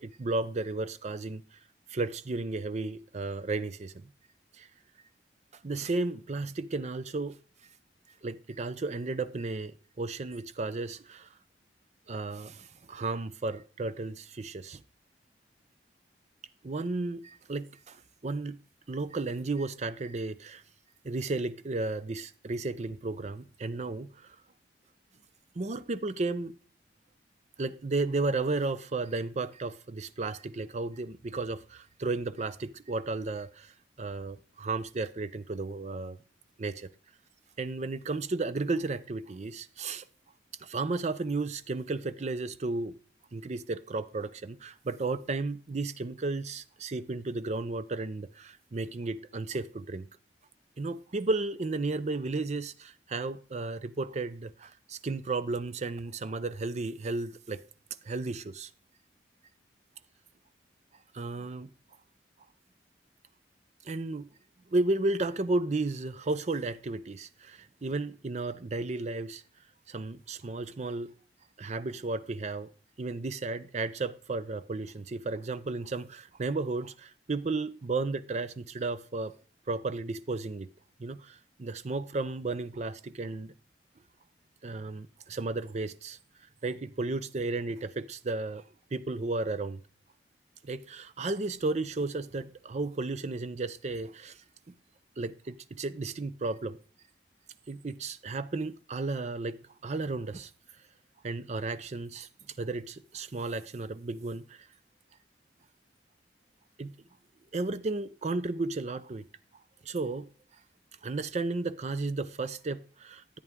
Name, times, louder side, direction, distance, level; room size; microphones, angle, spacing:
voice 1, 0.0-1.6 1.9-4.1 4.6-4.7 5.6-7.4 8.2-11.3 12.1-14.8 16.6-18.6 18.9-20.6 21.0-24.4 25.6-26.5 27.6-33.7 34.0-36.2 36.6-36.9 37.6-40.0 40.6-43.0 43.3-50.1 50.8-57.6 58.0-58.7 61.1-61.7 63.8-64.3 64.7-69.4 69.9-71.1 71.6-72.7 73.0-79.3 79.7-80.7 81.0-83.5 84.6-86.2 86.6-88.6 88.9-89.8 90.6-94.4 94.7-94.8 95.2-96.8 97.7-100.5 101.2-102.3 102.6-104.7 106.8-106.9 107.5-109.3 109.8-110.3 111.0-113.4, right 3 dB, 40° right, 0.5 m, -33 dB
11.0 x 9.2 x 3.6 m
head